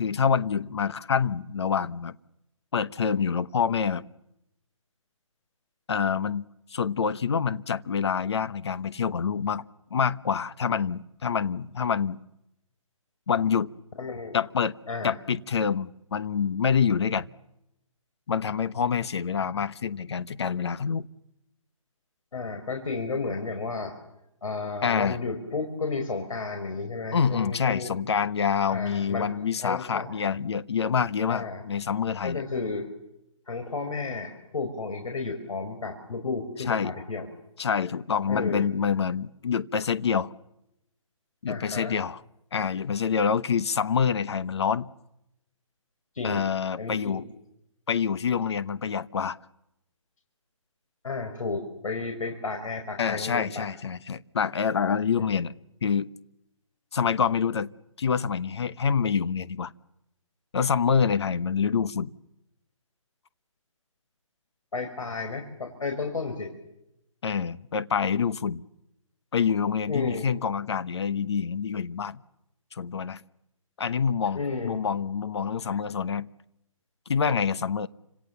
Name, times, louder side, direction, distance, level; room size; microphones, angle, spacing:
voice 1, 0.0-2.1 2.7-4.0 5.9-6.4 6.7-9.6 9.9-12.2 13.3-13.7 14.3-14.8 15.0-17.3 18.3-21.1 24.8-25.2 27.1-32.4 36.7-36.9 37.6-40.3 41.4-42.2 42.5-44.9 46.2-47.2 47.9-49.4 53.0-55.5 55.8-56.1 56.9-57.7 58.0-59.7 60.5-62.1 67.2-68.6 69.3-72.2 72.7-73.2 73.8-76.3 77.1-77.9, left 6 dB, 50° left, 1.0 m, -26 dB
voice 2, 14.0-14.4 14.9-15.1 22.3-23.9 24.4-27.9 28.7-29.3 29.6-30.1 31.3-31.6 32.2-32.9 33.5-37.3 38.3-38.7 41.5-41.9 46.1-46.4 46.8-47.2 51.0-53.7 55.2-55.3 64.7-66.5 69.9-70.2 74.3-74.8, left 4 dB, 75° left, 5.1 m, -32 dB
30.0 x 26.5 x 7.0 m
hypercardioid pair, 170°, 17 cm